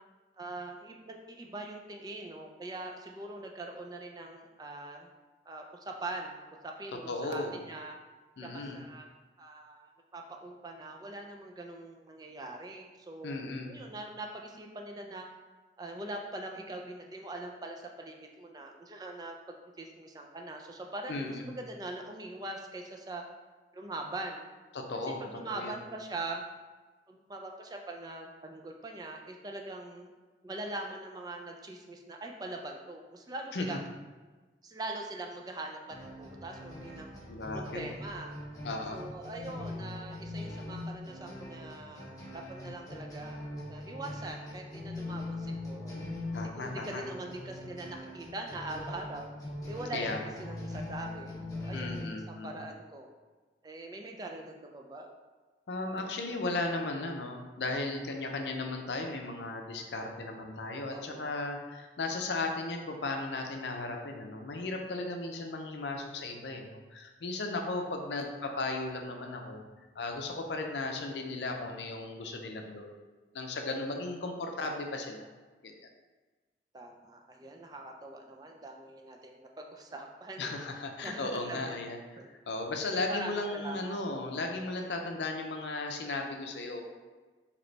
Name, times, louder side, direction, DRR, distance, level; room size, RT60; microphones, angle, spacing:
voice 1, 0.4-5.1 5.5-6.4 6.6-8.0 8.4-9.1 9.4-13.4 13.7-15.3 15.8-23.2 23.7-24.5 25.0-26.4 27.1-30.1 30.4-33.8 34.6-37.1 37.5-38.4 38.9-43.4 43.7-46.0 46.6-49.3 49.7-53.1 53.6-55.1 60.9-61.3 68.1-68.2 74.0-74.2 76.7-80.5 81.0-81.7 82.2-82.3 82.9-84.0, right 2 dB, 20° right, 2 dB, 0.3 m, -42 dB
voice 2, 6.9-7.6 8.4-8.8 13.2-13.8 21.1-21.5 24.7-25.2 25.5-25.7 33.5-33.8 37.3-37.9 38.6-39.0 46.3-47.0 49.9-50.2 51.7-52.7 55.7-69.6 69.9-72.9 73.3-75.3 75.6-75.8 80.4-82.0 82.3-86.8, left 2 dB, 80° left, 3 dB, 0.5 m, -36 dB
sound 1, 35.9-52.0, left 1 dB, 20° left, 0.8 m, -41 dB
3.2 x 2.9 x 3.9 m, 1.3 s
head